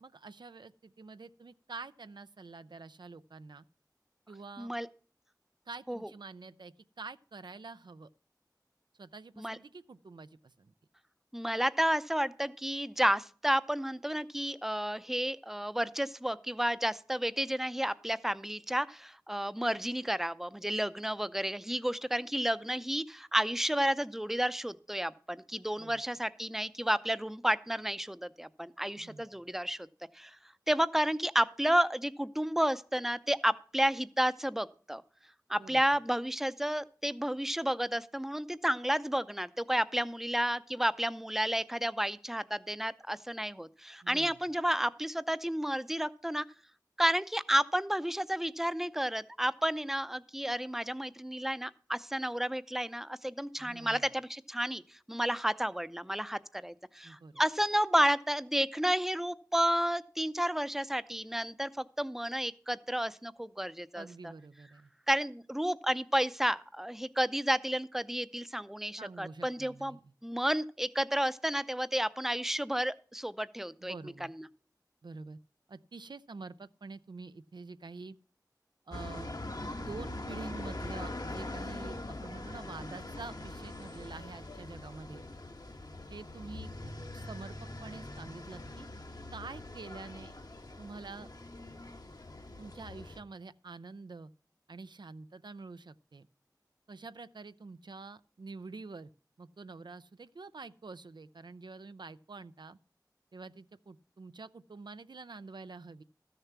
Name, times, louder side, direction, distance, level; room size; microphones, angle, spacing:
voice 1, 0.0-3.6 4.3-4.7 5.7-8.1 8.9-10.7 25.8-26.0 29.0-29.3 35.5-35.8 44.0-44.4 53.6-54.1 57.0-57.4 63.9-64.9 69.0-70.1 73.8-74.3 75.0-75.4 75.7-78.2 78.9-79.3 79.6-85.2 86.1-86.7 87.1-88.9 89.3-90.3 90.8-91.3 92.6-94.3 94.7-96.3 96.9-99.1 99.4-102.8 103.3-106.0, right 3 dB, 90° right, 0.5 m, -47 dB
voice 2, 11.3-29.9 30.1-30.4 30.7-35.0 35.5-46.4 47.0-64.1 65.1-73.9 74.3-74.4, equal, 5° right, 0.6 m, -31 dB
sound 1, 78.9-93.2, left 2 dB, 60° left, 1.2 m, -43 dB
13.5 x 6.7 x 5.9 m
wide cardioid pair, 45°, 7 cm